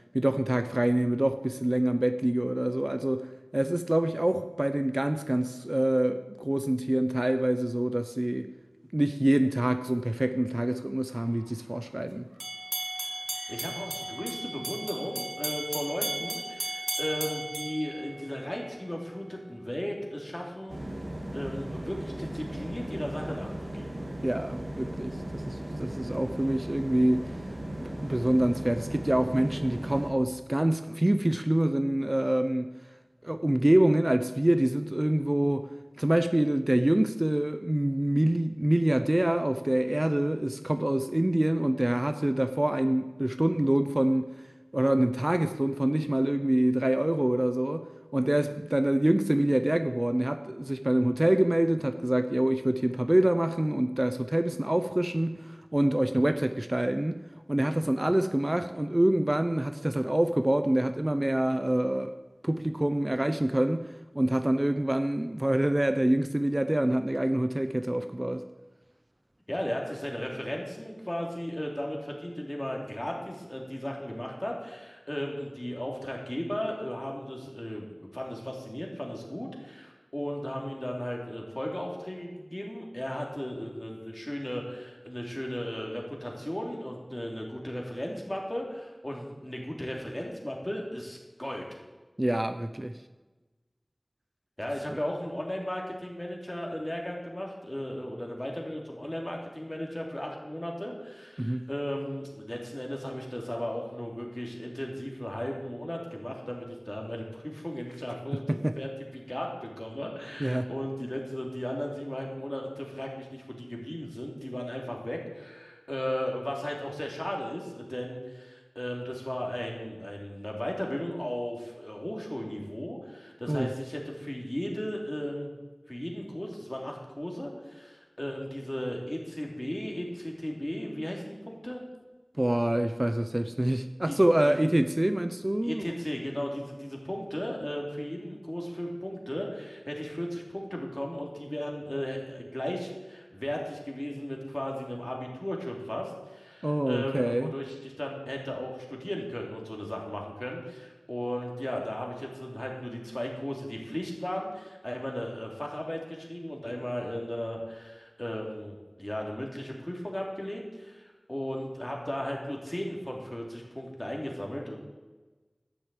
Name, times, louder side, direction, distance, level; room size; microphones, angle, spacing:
voice 1, 0.1-3.3 3.5-8.5 8.9-12.3 24.2-27.3 27.8-32.7 33.2-35.7 36.0-44.3 44.7-57.2 57.5-62.1 62.4-63.9 64.1-68.4 92.2-92.9 101.4-101.6 108.5-108.8 110.4-110.7 123.5-123.7 132.4-135.8 146.6-147.5, right 1 dB, 35° right, 0.6 m, -26 dB
sound 1, 12.4-18.6, right 1 dB, 55° right, 1.4 m, -35 dB
voice 2, 13.5-20.8 21.3-23.9 69.5-91.7 94.6-125.5 125.9-131.8 134.1-134.2 134.4-134.7 135.6-164.8, equal, 30° left, 3.1 m, -36 dB
sound 2, 20.7-30.1, right 1 dB, 90° right, 2.0 m, -37 dB
12.0 x 7.0 x 8.4 m
wide cardioid pair, 40°, 0 cm